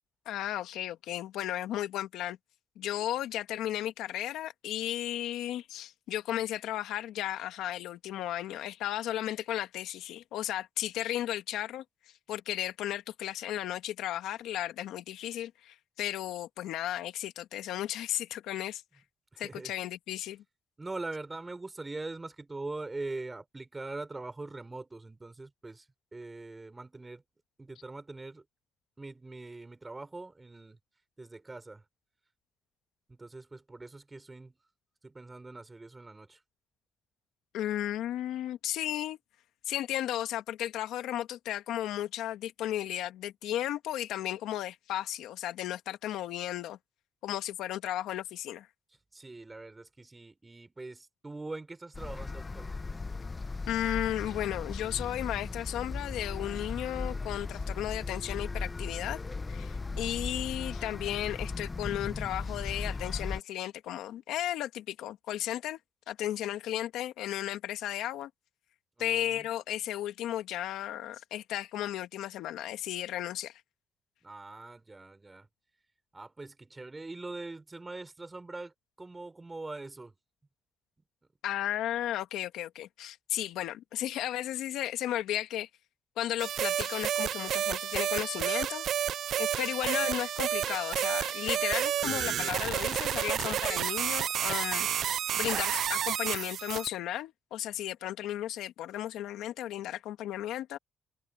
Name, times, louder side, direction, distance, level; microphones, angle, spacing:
voice 1, 0.3-2.4 2.8-11.8 12.3-18.8 19.4-20.4 37.5-39.2 39.7-46.8 47.2-48.7 53.7-59.2 59.5-65.8 66.1-68.3 69.0-73.5 81.4-85.7 86.2-89.1 89.4-100.8, left 12 dB, 90° left, 2.0 m, -34 dB
voice 2, 19.3-19.7 20.8-27.2 27.6-28.4 29.0-30.8 31.2-31.8 33.1-34.6 35.0-36.4 49.1-53.0 69.0-69.5 74.2-75.5 76.1-80.2, right 2 dB, 20° right, 4.3 m, -43 dB
sound 1, 51.9-63.4, left 3 dB, 25° left, 1.0 m, -37 dB
sound 2, 86.4-96.9, right 10 dB, 70° right, 0.4 m, -30 dB
cardioid pair, 90°, 0 cm